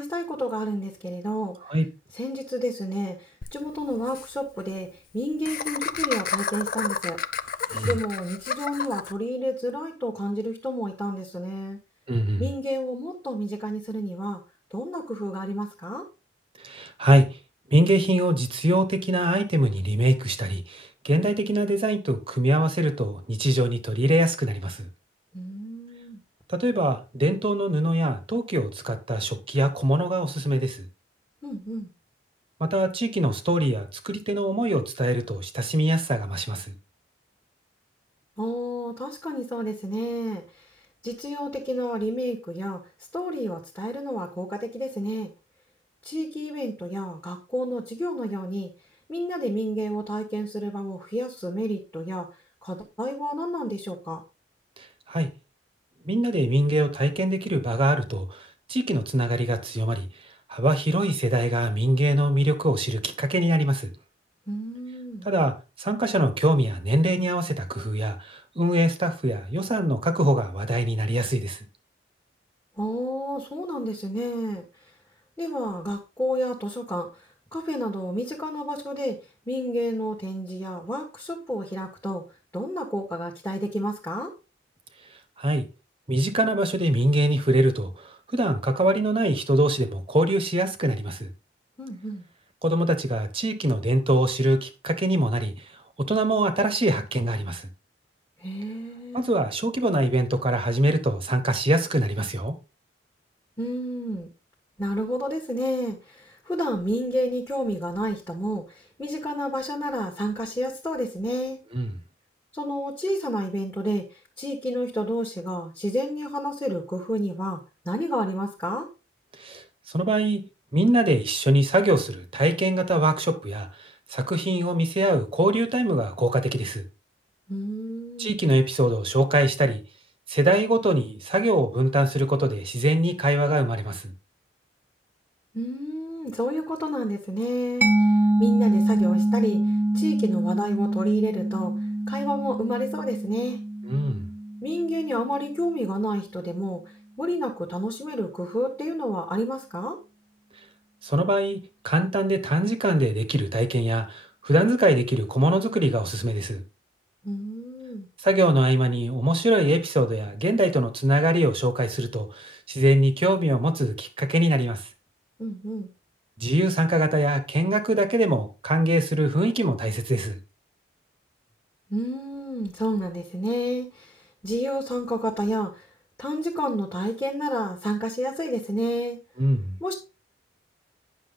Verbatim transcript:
したいことがあるんですけれど、はい。先日ですね、地元のワークショップで民芸品作りを体験したんです。でも日常には取り入れづらいと感じる人もいたんですね。うんうん。民芸をもっと身近にするにはどんな工夫がありますか？はい。民芸品を実用的なアイテムにリメイクしたり、現代的なデザインと組み合わせると日常に取り入れやすくなります。うーん。例えば、伝統の布や陶器を使った食器や小物がおすすめです。うんうん。また、地域のストーリーや作り手の思いを伝えると親しみやすさが増します。ああ、確かにそうですね。実用的なリメイクやストーリーを伝えるのは効果的ですね。地域イベントや学校の授業のようにみんなで民芸を体験する場を増やすメリットや課題は何なんでしょうか？はい。みんなで民芸を体験できる場があると、地域のつながりが強まり、幅広い世代が民芸の魅力を知るきっかけになります。うーん。ただ、参加者の興味や年齢に合わせた工夫や、運営スタッフや予算の確保が話題になりやすいです。ああ、そうなんですね。では、学校や図書館、カフェなど身近な場所で民芸の展示やワークショップを開くとどんな効果が期待できますか？はい。身近な場所で民芸に触れると、普段関わりのない人同士でも交流しやすくなります。うんうん。子どもたちが地域の伝統を知るきっかけにもなり、大人も新しい発見があります。へえ。まずは小規模なイベントから始めると参加しやすくなりますよ。うーん、なるほどですね。普段民芸に興味がない人も身近な場所なら参加しやすそうですね。うん。その小さなイベントで地域の人同士が自然に話せる工夫には何がありますか？その場合、みんなで一緒に作業する体験型ワークショップや作品を見せ合う交流タイムが効果的です。うーん。地域のエピソードを紹介したり、世代ごとに作業を分担することで自然に会話が生まれます。うーん、そういうことなんですね。みんなで作業したり、地域の話題を取り入れると会話も生まれそうですね。うん。民芸にあまり興味がない人でも無理なく楽しめる工夫っていうのはありますか？その場合、簡単で短時間でできる体験や、普段使いできる小物作りがおすすめです。うーん。作業の合間に面白いエピソードや現代とのつながりを紹介すると、自然に興味を持つきっかけになります。うんうん。自由参加型や見学だけでも歓迎する雰囲気も大切です。うーん、そうなんですね。自由参加型や短時間の体験なら参加しやすいですね。うん。もし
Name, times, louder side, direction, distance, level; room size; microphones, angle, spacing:
voice 1, 0.0-1.6 2.1-4.9 5.1-7.2 7.8-11.8 12.4-14.4 14.7-16.0 25.3-26.2 31.4-31.9 38.4-40.4 41.0-42.8 43.1-45.3 46.0-48.7 49.1-52.3 52.6-54.2 64.5-65.3 72.8-74.6 75.4-77.1 77.5-79.2 79.5-82.2 82.5-84.3 91.8-92.2 98.4-99.3 103.6-104.3 104.8-111.6 112.5-114.0 114.4-117.6 117.8-118.9 127.5-128.4 135.5-138.1 138.4-139.6 139.9-141.7 142.1-143.6 144.6-146.8 147.2-150.0 157.2-158.1 165.4-165.9 171.9-174.1 174.4-175.9 176.2-179.2 179.8-179.9, equal, 15° left, 1.4 m, -30 dB
Laughter, 3.4-3.5 3.8-3.9 4.1-4.3 5.5-9.1, left 6 dB, 50° left, 0.5 m, -29 dB
voice 2, 12.1-12.4 16.6-17.2 17.7-24.9 26.6-30.9 32.6-36.7 55.1-55.3 56.1-58.4 58.7-60.1 60.5-63.9 65.2-65.5 65.8-71.6 85.4-85.6 86.1-87.9 88.3-91.3 92.6-95.5 96.1-97.7 99.1-102.5 111.7-111.9 119.4-119.6 119.9-120.4 120.7-123.7 124.1-126.8 128.2-129.8 130.3-134.1 143.9-144.3 151.0-151.6 151.8-156.6 158.2-164.9 166.4-170.4 179.4-179.8, right 1 dB, 30° right, 1.0 m, -23 dB
Mallet percussion, 137.8-145.2, right 1 dB, 10° right, 0.4 m, -24 dB
9.7 x 6.2 x 3.8 m
head